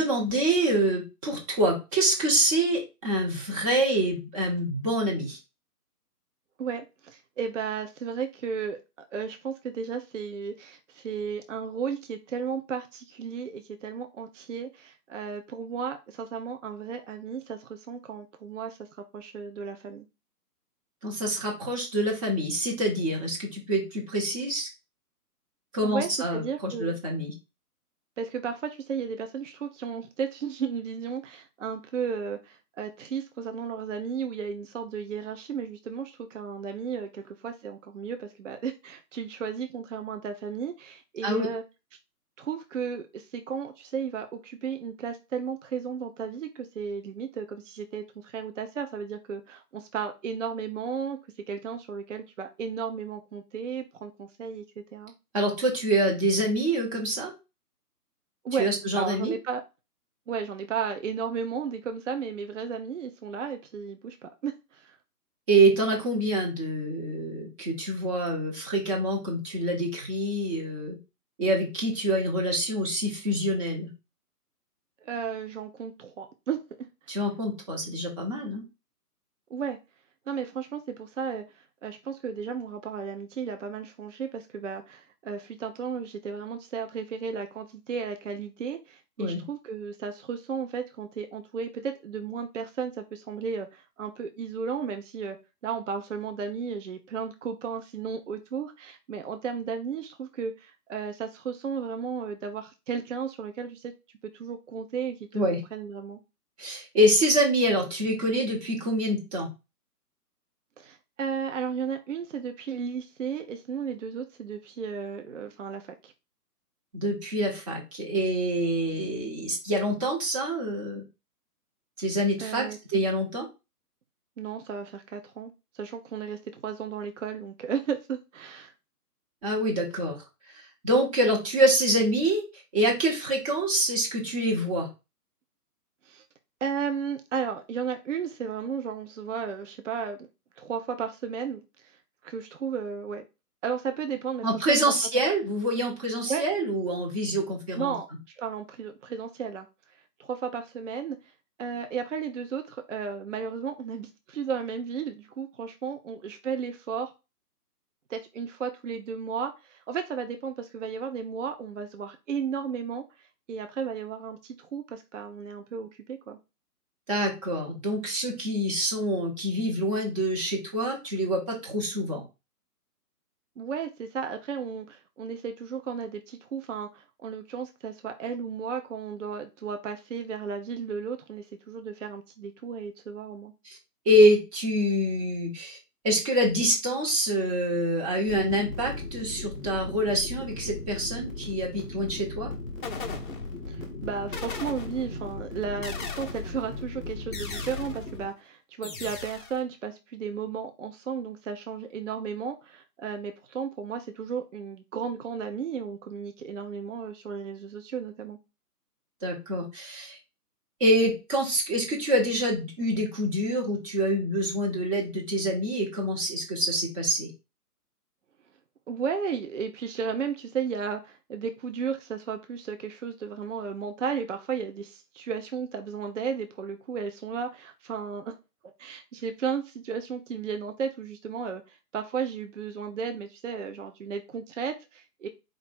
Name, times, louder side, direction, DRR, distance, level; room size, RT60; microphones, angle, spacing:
voice 1, 0.0-5.4 21.0-24.7 25.7-27.3 41.2-41.5 55.3-57.3 58.6-59.3 65.5-71.0 71.4-73.9 77.1-78.6 89.2-89.4 105.3-105.6 106.6-109.5 116.9-121.0 122.0-123.5 129.4-130.2 130.8-132.4 132.7-134.9 144.4-147.9 167.1-172.2 183.6-183.8 184.0-185.8 186.0-192.5 209.2-210.2 210.8-217.3, right 1 dB, 20° right, -1 dB, 1.1 m, -26 dB
voice 2, 6.6-8.8 9.1-18.9 19.1-20.1 25.8-27.0 28.2-41.6 42.4-51.2 51.5-55.1 58.4-59.6 60.3-65.0 75.0-76.6 79.5-79.8 80.3-95.4 95.6-103.9 104.3-106.2 110.8-116.1 122.4-122.8 124.4-128.7 136.1-136.2 136.6-140.3 140.6-143.2 143.6-144.9 146.3-146.4 147.7-149.7 150.2-151.2 151.6-157.1 158.1-163.0 163.5-166.4 173.6-183.5 193.7-208.4 218.9-228.4 228.8-235.3, right 6 dB, 55° right, 7 dB, 0.6 m, -34 dB
sound 1, 188.3-198.3, left 2 dB, ahead, 0.8 m, -37 dB
sound 2, 191.9-192.3 192.8-193.8 194.3-195.2 195.8-196.6 197.3-198.2 198.8-199.6, left 4 dB, 35° left, 0.7 m, -39 dB
4.5 x 2.6 x 4.1 m, 0.27 s
figure-of-eight pair, 150°, 47 cm